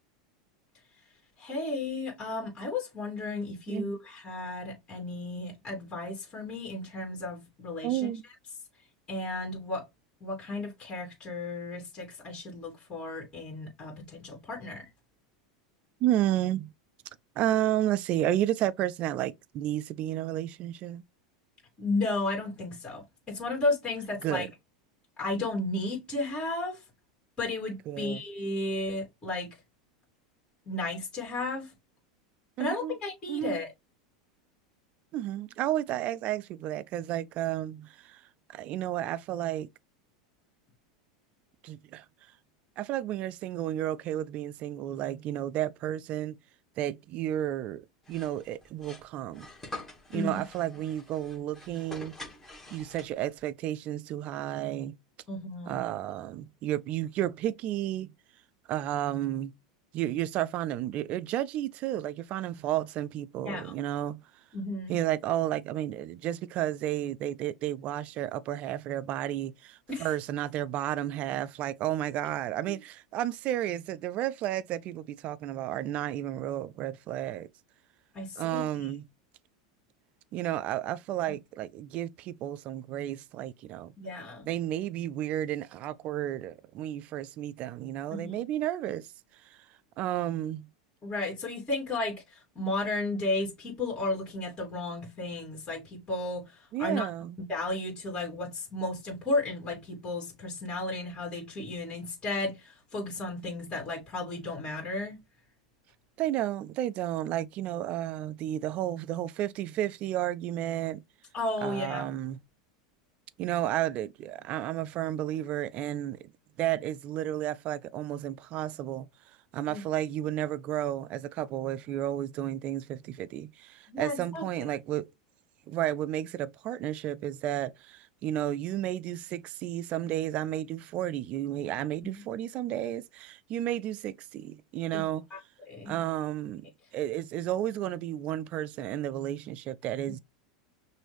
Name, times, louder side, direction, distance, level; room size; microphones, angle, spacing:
voice 1, 1.4-8.1 9.1-9.9 10.2-14.9 21.8-24.5 25.2-26.8 27.4-29.6 30.7-31.7 32.6-33.7 50.1-50.4 55.3-55.8 63.4-63.7 64.5-64.9 69.9-70.1 72.7-72.8 78.1-78.9 84.0-84.5 88.1-88.4 91.0-97.1 97.5-105.2 111.3-112.1 119.7-119.8 123.9-124.7 132.0-132.1 134.9-135.0 135.3-135.4 135.7-136.0, left 2 dB, 25° left, 2.6 m, -34 dB
voice 2, 7.8-8.2 16.0-16.7 17.4-21.0 24.2-24.5 27.9-28.2 32.6-33.0 33.3-33.6 35.1-38.2 38.5-39.7 41.6-42.0 42.8-46.4 46.8-49.5 50.1-52.2 52.7-55.0 55.7-58.1 58.7-59.5 59.9-64.2 64.9-77.5 78.4-79.0 80.3-83.9 84.5-89.1 89.4-89.6 90.0-90.7 96.7-97.4 106.2-111.0 111.6-112.4 113.4-116.3 116.6-119.1 119.5-125.1 125.7-135.3 135.9-140.2, right 12 dB, 45° right, 0.4 m, -32 dB
sound 1, 48.0-53.4, left 2 dB, 10° left, 2.0 m, -46 dB
6.0 x 2.6 x 3.3 m
hypercardioid pair, 90°, 3 cm